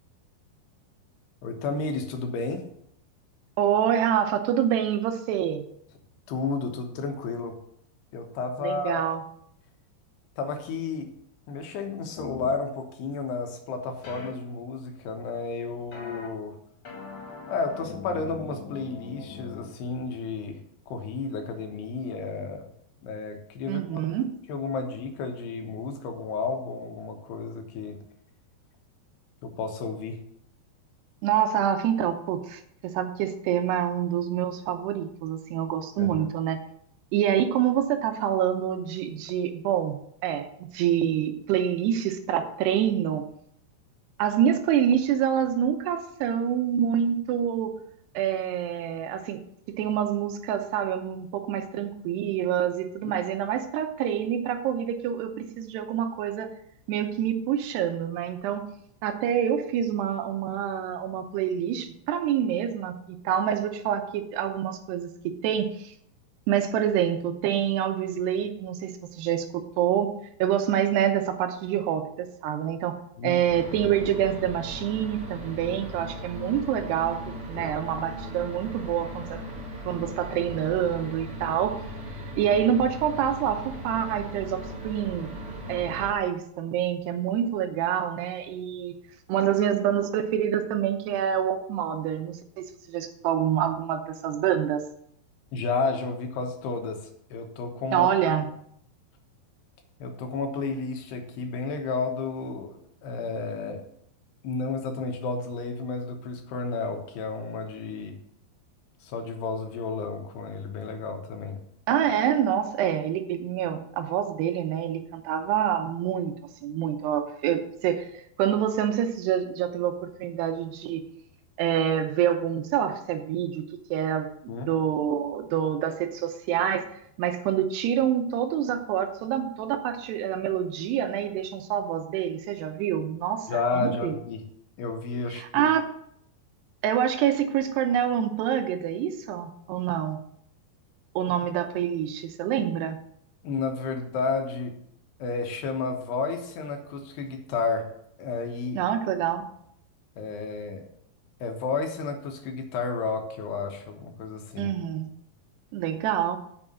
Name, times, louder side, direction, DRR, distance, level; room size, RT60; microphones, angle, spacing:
voice 1, 1.4-2.6 6.3-7.5 8.1-9.0 10.4-11.1 11.5-16.6 17.5-20.6 20.9-22.7 23.0-24.0 24.5-28.0 29.4-30.2 36.0-36.1 73.2-73.3 77.5-77.7 95.5-97.0 97.3-98.1 100.0-102.8 103.0-103.9 104.4-108.2 109.0-111.6 124.5-124.7 133.5-134.4 134.8-135.7 143.4-144.7 145.2-147.9 148.2-148.8 150.2-150.9 151.4-154.7, left 4 dB, 80° left, 4 dB, 3.3 m, -31 dB
voice 2, 3.6-5.6 8.6-9.2 23.7-24.3 31.2-36.6 37.1-39.9 40.2-43.2 44.2-47.7 48.1-49.4 49.8-56.5 56.9-58.7 59.0-65.9 66.5-70.1 70.4-79.4 79.9-81.8 82.1-85.3 85.7-88.9 89.3-94.8 97.9-98.5 111.9-116.3 116.6-118.1 118.4-121.0 121.6-124.3 124.7-126.9 127.2-134.2 135.3-135.9 136.8-140.2 141.2-143.0 148.8-149.4 154.6-155.1 155.7-156.4, right 9 dB, 85° right, 8 dB, 3.0 m, -26 dB
sound 1, 12.2-12.5 14.0-14.3 15.9-16.3 16.8-19.7, left 5 dB, 40° left, 2.3 m, -40 dB
sound 2, 73.5-86.1, equal, 30° right, 2.0 m, -38 dB
7.1 x 6.2 x 7.8 m, 0.70 s
omnidirectional pair, 4.7 m